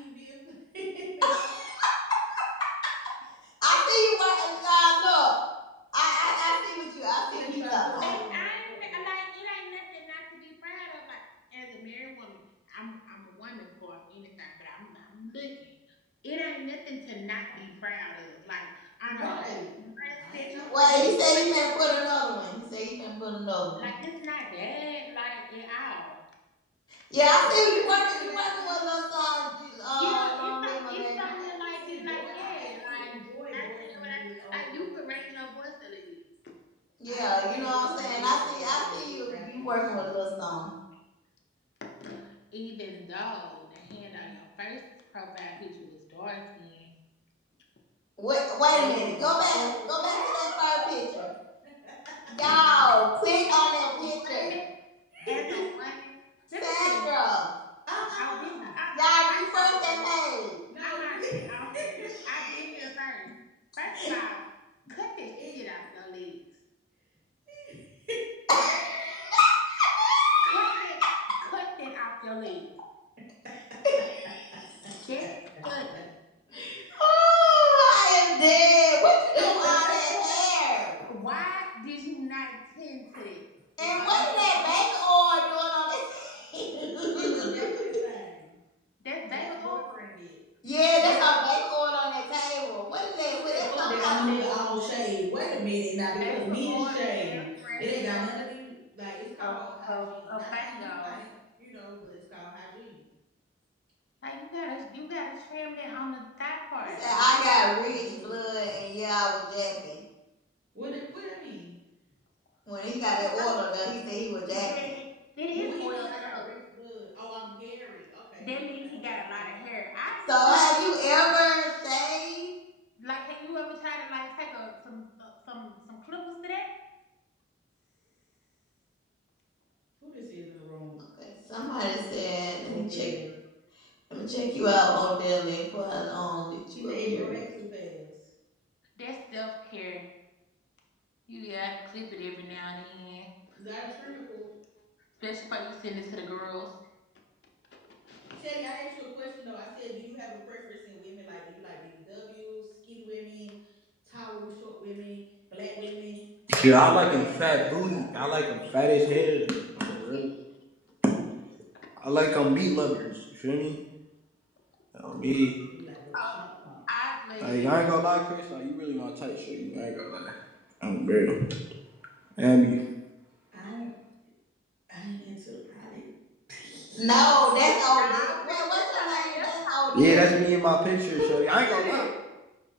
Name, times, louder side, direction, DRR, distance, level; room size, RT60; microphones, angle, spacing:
voice 1, 0.0-1.3 7.3-9.0 19.1-19.7 20.2-21.2 27.4-28.8 31.2-34.9 37.1-40.1 44.2-44.3 48.7-51.2 51.6-52.3 55.1-55.9 57.9-58.7 60.7-62.1 62.7-62.8 65.4-65.6 67.5-68.2 76.7-77.0 79.4-79.9 83.1-83.3 87.1-88.6 89.3-90.4 93.3-101.3 101.6-103.0 107.0-107.7 108.0-108.4 110.7-111.8 115.5-118.5 118.8-119.5 130.0-131.0 132.6-133.3 136.7-138.1 143.6-144.5 148.4-153.5 154.0-155.2 155.5-156.2 157.1-158.5 165.7-166.8 173.5-174.0 174.9-176.0 176.5-177.0 181.1-182.1, equal, 50° right, -8 dB, 1.2 m, -37 dB
voice 2, 1.3-2.5 3.6-5.3 5.9-7.4 7.7-8.2 20.7-23.9 27.1-31.1 37.0-40.7 48.2-51.0 52.4-54.5 56.6-57.4 59.0-60.6 62.3-62.6 64.0-64.1 68.5-70.8 73.8-74.0 76.5-81.0 83.8-87.8 90.6-94.5 107.0-110.0 112.7-114.7 120.3-122.5 131.2-133.1 134.1-137.3 177.0-180.2, left 1 dB, 25° left, -3 dB, 0.8 m, -25 dB
voice 3, 8.0-12.4 12.7-15.7 16.2-19.4 19.8-21.0 21.3-21.4 23.8-26.2 30.0-33.2 33.5-36.5 41.8-44.8 45.1-46.9 52.4-52.9 53.5-54.7 55.3-56.1 56.5-57.1 58.2-59.7 60.8-62.0 62.3-63.3 63.8-64.4 64.9-66.4 70.4-71.0 71.4-72.7 75.1-75.3 75.6-76.0 81.1-83.4 83.8-84.5 89.0-90.0 91.0-91.4 96.2-98.3 99.4-101.2 104.2-107.0 113.2-113.5 114.5-115.1 115.4-116.5 118.4-120.9 123.0-126.7 139.0-140.1 141.3-143.6 144.0-144.1 145.2-146.7 147.7-147.8 148.0-148.4 155.8-155.9 158.6-158.7 159.0-159.2 159.9-160.3 163.5-163.7 166.1-166.4 166.9-167.8 178.0-179.8 180.2-180.3, left 3 dB, 60° left, 2 dB, 0.5 m, -37 dB
voice 4, 156.5-159.4 159.8-160.3 161.0-161.1 162.0-163.7 165.0-165.5 167.4-170.3 170.8-171.6 172.4-172.8 179.9-182.1, equal, 10° right, 1 dB, 0.3 m, -24 dB
5.0 x 2.3 x 2.6 m, 0.97 s
head